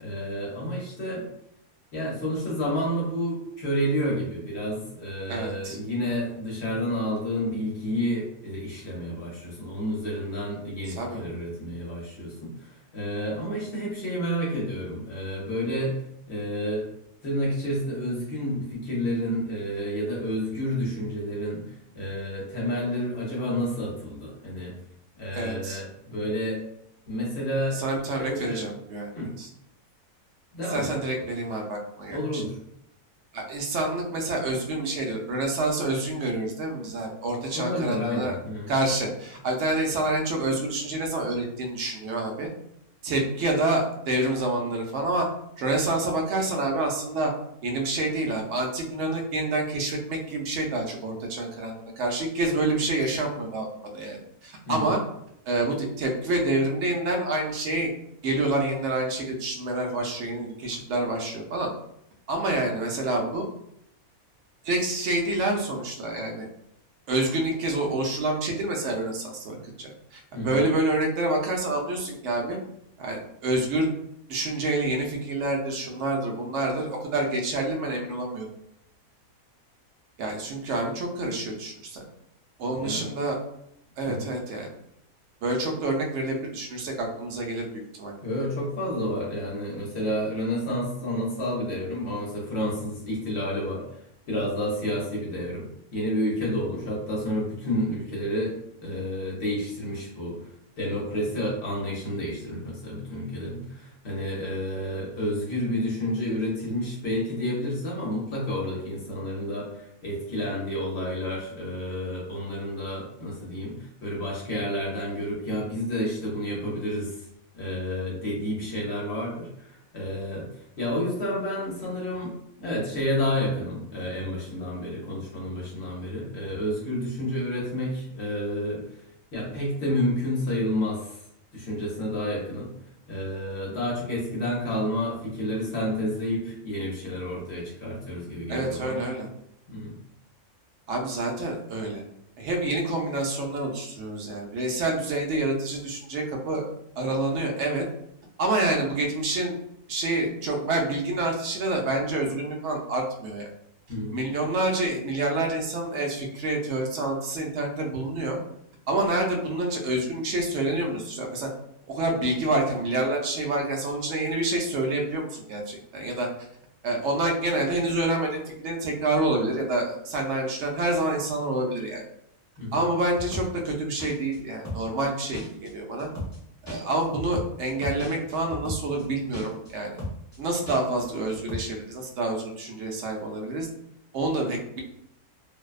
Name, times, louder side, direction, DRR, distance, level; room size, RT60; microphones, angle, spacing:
voice 1, 0.0-1.2 1.9-16.0 16.3-16.9 17.2-24.8 25.2-26.6 27.1-27.8 28.2-28.7 29.1-29.3 30.5-30.9 31.1-31.2 32.1-32.6 37.5-38.7 54.7-54.9 70.3-70.6 82.8-83.1 84.1-84.3 88.2-93.8 94.3-98.5 98.8-100.5 100.8-117.2 117.5-120.5 120.8-122.3 122.6-128.8 129.3-131.2 131.5-132.7 133.1-139.1 139.7-140.0 153.9-154.2 172.6-172.8, equal, 55° left, -4 dB, 0.9 m, -30 dB
voice 2, 5.3-5.8 11.0-11.2 25.3-25.8 27.7-29.1 29.4-29.5 30.7-32.4 33.3-38.4 38.7-42.5 43.0-45.3 45.6-47.3 47.6-53.7 53.9-55.0 55.5-57.9 58.2-61.7 62.3-63.4 64.6-66.5 67.1-72.6 73.0-73.9 74.3-78.5 80.2-82.0 82.6-83.4 84.0-84.7 85.4-88.2 138.5-139.3 140.9-142.0 142.4-146.6 147.0-147.8 148.4-149.6 149.9-153.5 154.1-158.4 158.9-161.5 161.9-166.3 166.8-172.0 172.7-176.1 176.6-180.0 180.4-183.7 184.1-184.8, right 2 dB, 65° right, 1 dB, 0.8 m, -27 dB
sound 1, 173.0-173.7 174.0-174.4 174.6-175.0 175.3-175.7 176.0-176.4 176.6-179.0 179.3-179.7 180.0-180.4 180.6-181.0 181.3-181.6, left 1 dB, 25° left, 0.3 m, -36 dB
2.5 x 2.1 x 2.3 m, 0.75 s
omnidirectional pair, 1.6 m